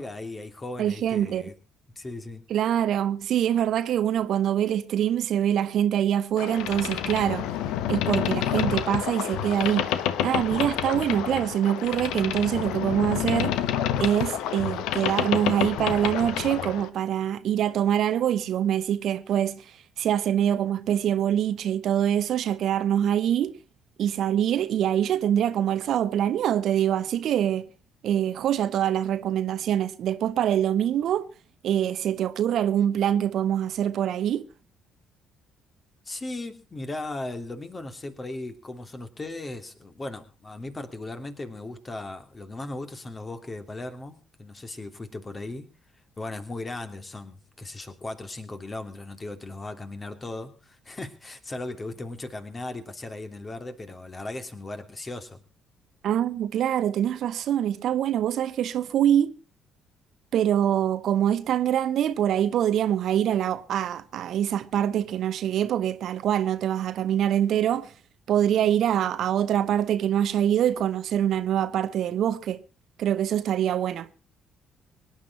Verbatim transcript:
Hay, hay Hay jóvenes gente. que... Sí, sí. Claro, sí, es verdad que uno cuando ve el stream se ve la gente ahí afuera, entonces claro, es porque la gente pasa y se queda ahí. Ah, mirá, está bueno, claro, se me ocurre que entonces lo que podemos hacer es eh, quedarnos ahí para la noche como para ir a tomar algo y si vos me decís que después se hace medio como especie de boliche y todo eso, ya quedarnos ahí y salir y ahí ya tendría como el sábado planeado, te digo, así que eh, joya todas las recomendaciones. Después para el domingo. Eh, ¿se te ocurre algún plan que podemos hacer por ahí? Sí, mirá, el domingo no sé por ahí cómo son ustedes. Bueno, a mí particularmente me gusta, lo que más me gusta son los bosques de Palermo, que no sé si fuiste por ahí. Pero bueno, es muy grande, son, qué sé yo, cuatro o cinco kilómetros, no te digo que te los vas a caminar todo. Salvo que te guste mucho caminar y pasear ahí en el verde, pero la verdad que es un lugar precioso. Ah, claro, tenés razón, está bueno. Vos sabés que yo fui, pero como es tan grande, por ahí podríamos a ir a, la, a, a esas partes que no llegué, porque tal cual no te vas a caminar entero. Podría ir a, a otra parte que no haya ido y conocer una nueva parte del bosque. Creo que eso estaría bueno.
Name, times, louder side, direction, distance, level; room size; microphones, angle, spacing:
voice 1, 0.0-1.5 2.0-2.4 36.0-45.7 46.2-55.4, left 2 dB, 30° left, 2.9 m, -37 dB
voice 2, 0.8-1.4 2.5-7.5 7.9-9.9 10.2-13.6 14.0-23.5 24.0-27.6 28.0-31.3 31.6-34.4 56.0-59.3 60.3-67.9 68.3-72.6 73.0-74.1, right 10 dB, 60° right, 0.9 m, -24 dB
Boat Water vehicle, 6.4-16.9, left 10 dB, 65° left, 1.2 m, -28 dB
24.0 x 10.0 x 4.2 m
figure-of-eight pair, 45°, 0 cm